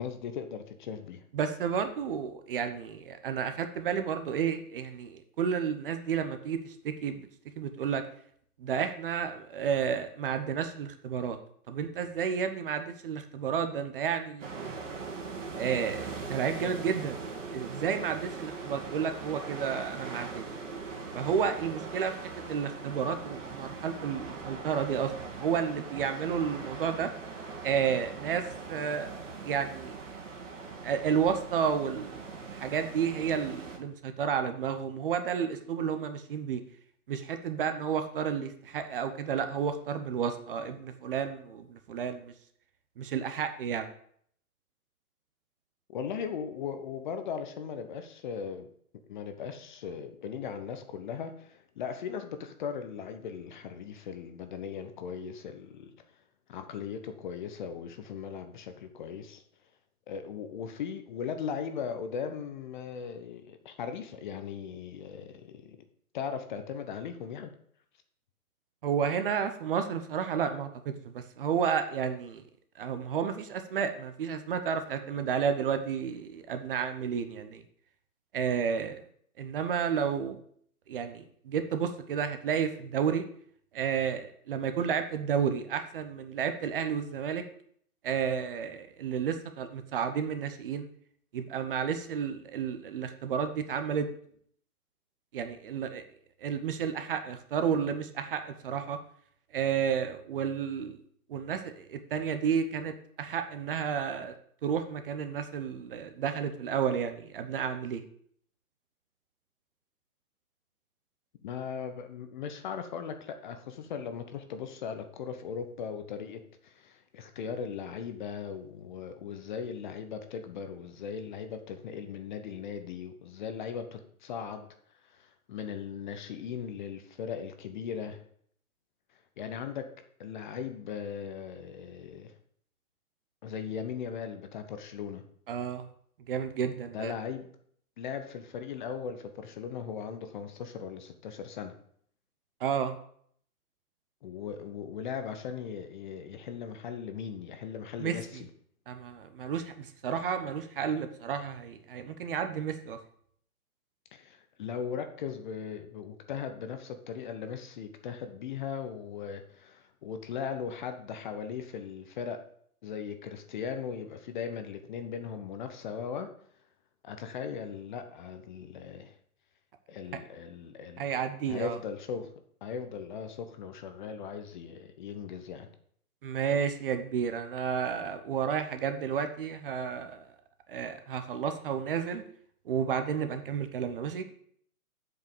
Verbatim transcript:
الناس دي تقدر تتشاف بيها. بس برضه يعني أنا أخدت بالي برضه إيه، يعني كل الناس دي لمّا بتيجي تشتكي، بتشتكي بتقول لك ده إحنا آآ ما عدّيناش الاختبارات. طَب أنت إزاي يا ابني ما عدّيتش الاختبارات؟ ده أنت يعني آآ أنت لعيب جامد جدًا، إزاي ما عدّيتش الاختبارات؟ يقول لك هو كده أنا ما عدّيتش. فهو المشكلة في حتّة الاختبارات ومرحلة السيطرة دي أصلًا، هو اللي بيعملوا الموضوع ده آآ ناس آه، يعني أ الواسطة والحاجات دي هي اللي مسيطرة على دماغهم، وهو ده الأسلوب اللي هم ماشيين بيه، مش حتّة بقى إن هو اختار اللي يستحق أو كده، لأ هو اختار بالواسطة، ابن فلان وابن فلان مش مش الأحق يعني. والله و و وبرضه علشان ما نبقاش ما نبقاش بنيجي على الناس كلها. لا، في ناس بتختار اللعيب الحريف البدنيا كويس، ال- عقليته كويسة ويشوف الملعب بشكل كويس. آه، و- وفي ولاد لعيبة قدام آه، حريفة يعني، آه، تعرف تعتمد عليهم يعني. هو هنا في مصر بصراحة لأ، ما أعتقدش، بس هو يعني أو ما هو ما فيش أسماء، ما فيش أسماء تعرف تعتمد عليها دلوقتي أبناء عاملين يعني. آآ، إنما لو يعني جيت تبُص كده هتلاقي في الدوري آآ، لمّا يكون لعيبة الدوري أحسن من لعيبة الأهلي والزمالك آآ، اللي لسه طال متصاعدين من الناشئين، يبقى معلش ال ال الاختبارات دي اتعملت يعني ال ال مش الأحق، اختاروا اللي مش أحق بصراحة. آآ وال والناس التانية دي كانت أحق إنها تروح مكان الناس اللي دخلت في الأول يعني أبناء عاملين. ما ب- مش هعرف اقول لك لا، خصوصا لما تروح تبص على الكرة في اوروبا وطريقة اختيار اللعيبة و- وازاي اللعيبة بتكبر وازاي اللعيبة بتتنقل من نادي لنادي وازاي اللعيبة بتتصعد من الناشئين للفرق الكبيرة. يعني عندك لعيب آه، زي يمين يامال بتاع برشلونة. آه، جامد جدًا ده ده. لعيب لعب في الفريق الأول في برشلونة وهو عنده خمستاشر ولا ستاشر سنة. آه، و... و... ولعب عشان ي... ي- يحل محل مين؟ يحل محل ميسي. ميسي. آه، ما مالوش ح بس بصراحة مالوش حل بصراحة، هي هي ممكن يعدّي ميسي أصلًا. لو ركز ب... ب... واجتهد بنفس الطريقة اللي ميسي اجتهد بيها و... وطلع له حد حواليه في الفرق زي كريستيانو، يبقى في دايما الاتنين بينهم منافسة و و اتخيل لا ال... ه ال... ال... ال... هيعدّيه آه. هيفضل شغل، هيفضل اه سخن وشغال وعايز ي... ينجز يعني. ماشي يا كبير، انا ورايا حاجات دلوقتي ه... آه، هخلصها ونازل، وبعدين نبقى نكمل كلامنا، ماشي.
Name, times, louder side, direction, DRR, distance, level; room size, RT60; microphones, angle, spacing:
voice 1, 0.0-1.3 16.6-16.7 45.9-48.7 49.1-55.9 56.5-59.4 60.1-65.8 66.1-67.5 111.4-124.7 125.0-128.2 129.4-129.9 130.2-132.3 133.4-135.2 136.9-137.5 138.0-141.7 144.2-148.5 154.1-162.4 162.8-166.3 167.0-169.1 169.9-171.0 171.5-172.3 172.6-175.7, left 7 dB, 30° left, 8 dB, 0.9 m, -38 dB
voice 2, 1.3-7.3 7.6-8.0 8.6-11.4 11.7-15.0 15.5-17.2 17.5-20.4 21.1-27.1 27.6-30.0 30.8-36.6 37.1-42.3 43.0-43.9 68.8-72.4 72.8-77.6 78.3-79.0 79.4-80.4 80.9-83.2 83.7-87.4 88.0-90.9 91.3-94.1 95.3-96.0 96.4-99.0 99.5-101.0 101.3-104.3 104.6-108.0 135.5-135.9 136.3-137.1 142.6-143.0 148.0-148.4 148.9-153.0 171.0-171.8 176.2-180.3 180.7-182.2 182.6-184.2, right 7 dB, 40° right, 8 dB, 1.0 m, -31 dB
sound 1, 14.4-33.8, right 4 dB, 55° right, 2.3 m, -41 dB
7.8 x 5.7 x 7.0 m, 0.62 s
figure-of-eight pair, 135°, 44 cm